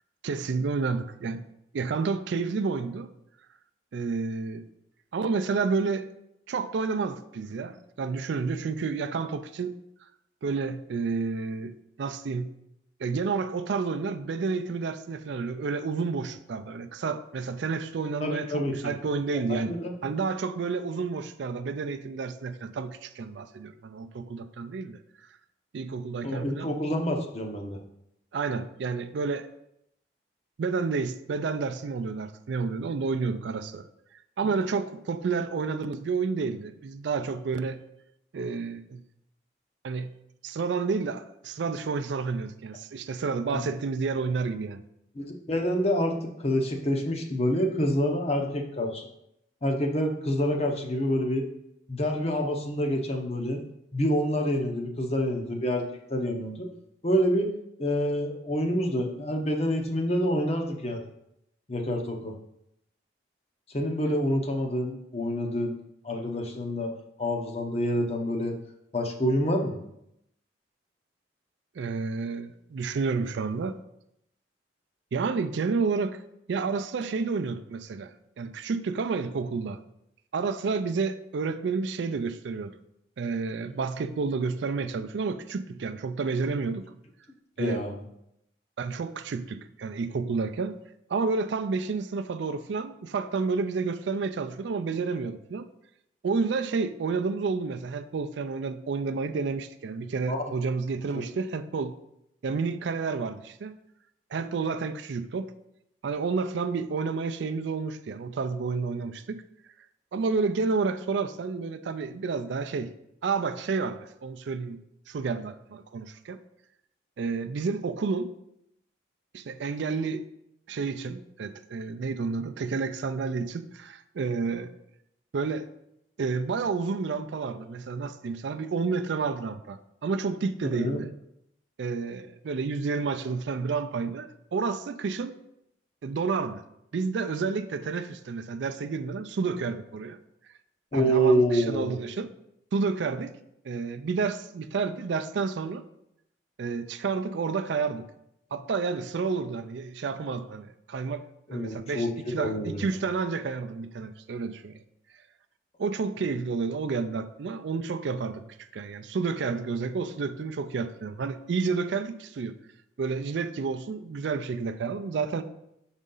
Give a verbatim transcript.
Kesinlikle oynardık. Yani Yakan Top keyifli bir oyundu. Ee, ama mesela böyle çok da oynamazdık biz ya. Yani düşününce çünkü Yakan Top için böyle ee, nasıl diyeyim, ya genel olarak o tarz oyunlar beden eğitimi dersine falan öyle, öyle uzun boşluklarda, öyle kısa mesela teneffüste Tabii oynanmaya çok tabii müsait bir ki. oyun değildi yani. Ben, Hani daha çok böyle uzun boşluklarda beden eğitimi dersine falan, tabii küçükken bahsediyorum. Hani ortaokulda falan değil de ilkokuldayken ben falan. ilkokuldan bahsedeceğim ben de. Aynen yani böyle beden değiş, beden dersi mi oluyordu artık ne oluyordu, onu da oynuyorduk ara sıra. Ama öyle çok popüler oynadığımız bir oyun değildi. Biz daha çok böyle e, hani sıradan değil de sıra dışı oyunlar oynuyorduk yani. İşte sırada bahsettiğimiz diğer oyunlar gibi yani. Bizim bedende artık klasikleşmişti böyle kızlara erkek karşı. Erkekler kızlara karşı gibi böyle bir derbi havasında geçen böyle bir onlar yeniyordu, bir kızlar yeniyordu, bir erkekler yeniyordu. Böyle bir e, oyunumuz da. Yani beden eğitiminde de oynardık yani yakar topu. Senin böyle unutamadığın, oynadığın, arkadaşlarınla hafızanda yer eden böyle başka oyun var mı? E, düşünüyorum şu anda. Yani genel olarak ya ara sıra şey de oynuyorduk mesela. Yani küçüktük ama ilkokulda. Ara sıra bize öğretmenimiz şey de gösteriyordu. Ee, basketbolda göstermeye çalışıyordu ama küçüktük yani çok da beceremiyorduk. Ee, Ya yani çok küçüktük yani ilkokuldayken. Ama böyle tam beşinci sınıfa doğru falan ufaktan böyle bize göstermeye çalışıyordu ama beceremiyorduk falan. O yüzden şey oynadığımız oldu mesela, handball falan oyna- oynamayı denemiştik yani. Bir kere Aa, hocamız çok getirmişti handball. Ya minik kaleler vardı işte. Handball zaten küçücük top. Hani onunla falan bir oynamaya şeyimiz olmuştu yani. O tarz bir oyunda oynamıştık. Ama böyle genel olarak sorarsan böyle tabii biraz daha şey. Aa bak şey var mesela, onu söyleyeyim. Şu geldi aklıma konuşurken. Ee, bizim okulun işte engelli şey için, evet, e, neydi onun adı? Tekerlek sandalye için e, böyle e, bayağı uzun bir rampa vardı. Mesela nasıl diyeyim sana, bir on metre vardı rampa. Ama çok dik de öyle mi? değildi. E, böyle yüz yirmi açılı falan bir rampaydı. Orası kışın e, donardı. Biz de özellikle teneffüste mesela derse girmeden su dökerdik oraya. Hani hava kışın olduğu Oo. düşün. Su dökerdik. E, bir ders biterdi. Dersten sonra e, çıkardık orada kayardık. Hatta yani sıra olurdu hani şey yapamazdı hani kaymak, e, Oo, mesela beş çok iki iyi dakika iki üç oldu. tane anca kayardım bir teneffüste, öyle düşünüyorum. O çok keyifli oluyordu. O geldi aklıma. Onu çok yapardık küçükken yani. Su dökerdik özellikle. O su döktüğümü çok iyi hatırlıyorum. Hani iyice dökerdik ki suyu. Böyle jilet gibi olsun. Güzel bir şekilde kayalım. Zaten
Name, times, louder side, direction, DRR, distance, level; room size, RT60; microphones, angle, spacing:
voice 1, 0.2-1.4 1.7-3.1 3.9-4.6 5.1-6.1 6.5-9.7 10.4-11.7 12.0-12.5 13.0-19.7 20.0-25.0 25.7-26.7 28.3-29.5 30.6-33.8 34.4-37.8 38.3-39.0 39.8-40.1 40.4-44.8 71.8-73.8 75.1-76.2 76.5-78.1 78.4-79.8 80.3-82.7 83.2-86.8 87.6-87.8 88.8-90.7 91.1-95.7 96.2-102.0 102.4-103.7 104.3-105.5 106.0-109.4 110.1-112.9 113.2-114.8 115.1-116.4 117.2-118.3 119.3-120.2 120.7-124.7 125.3-125.7 126.2-131.1 131.8-135.4 136.0-136.6 136.9-140.2 140.9-142.3 142.7-143.3 143.6-145.8 146.6-148.0 148.5-151.3 151.5-154.7 155.8-158.4 158.7-162.6 163.0-165.4, right 4 dB, 70° right, 10 dB, 0.4 m, -30 dB
voice 2, 18.2-18.9 19.5-20.1 26.2-27.8 43.5-43.6 45.1-46.1 46.4-49.1 49.6-51.5 51.9-53.6 53.9-55.8 56.1-56.7 57.0-57.5 57.8-61.1 61.7-62.3 63.7-65.7 66.0-66.9 67.2-68.6 68.9-69.8 87.6-88.0 100.3-100.4 101.1-101.2 130.7-131.0 140.9-142.0 151.5-152.9, equal, 35° left, 3 dB, 0.7 m, -27 dB
6.4 x 4.0 x 3.8 m, 0.79 s
head